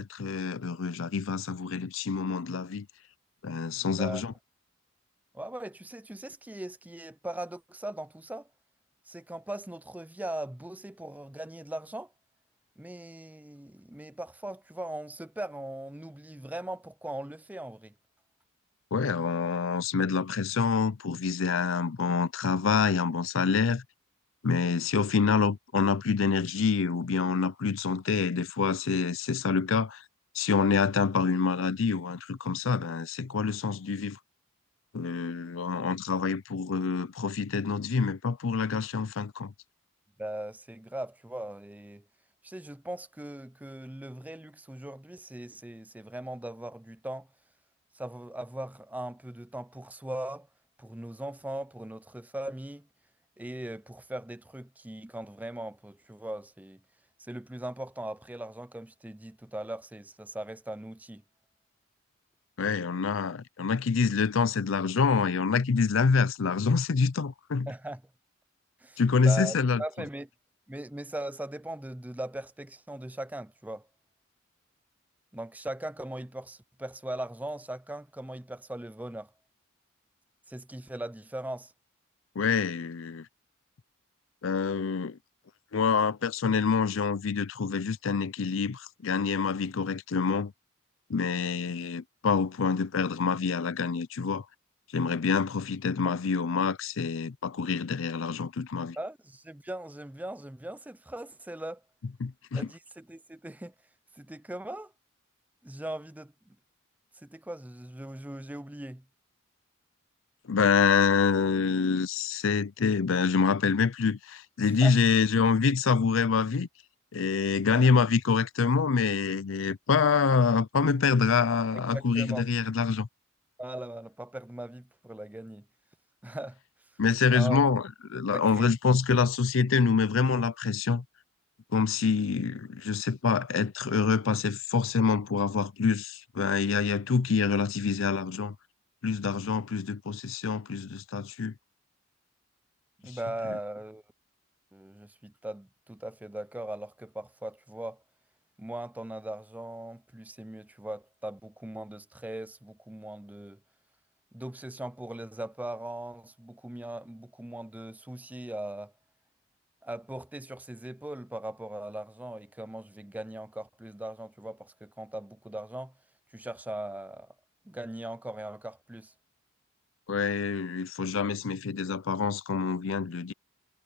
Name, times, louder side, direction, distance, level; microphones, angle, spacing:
voice 1, 0.0-2.9 3.4-4.3 18.9-23.8 24.4-30.0 30.3-34.2 34.9-39.5 62.6-67.7 69.0-69.8 82.4-83.3 84.4-85.2 85.7-90.5 91.1-94.4 94.9-99.0 102.2-102.7 110.5-116.7 117.1-123.1 127.0-127.8 128.1-131.0 131.7-138.5 139.0-141.5 143.0-143.2 170.1-173.3, left 5 dB, 75° left, 0.5 m, -26 dB
voice 2, 3.8-4.2 5.3-8.5 9.1-12.1 12.8-17.9 40.2-42.0 42.4-47.3 47.9-50.5 50.8-52.9 53.4-56.8 57.2-61.2 67.7-68.0 68.8-70.3 70.7-73.9 75.3-79.3 80.5-81.7 98.9-101.8 102.5-103.7 104.1-104.9 105.6-106.6 107.1-109.0 114.6-115.0 117.7-117.9 121.9-122.4 123.6-125.7 126.2-126.6 127.3-127.6 128.3-128.7 143.0-144.0 144.7-148.0 148.6-153.6 154.3-158.9 159.8-165.9 166.3-167.3 167.7-169.1, right 1 dB, 10° right, 0.5 m, -39 dB
head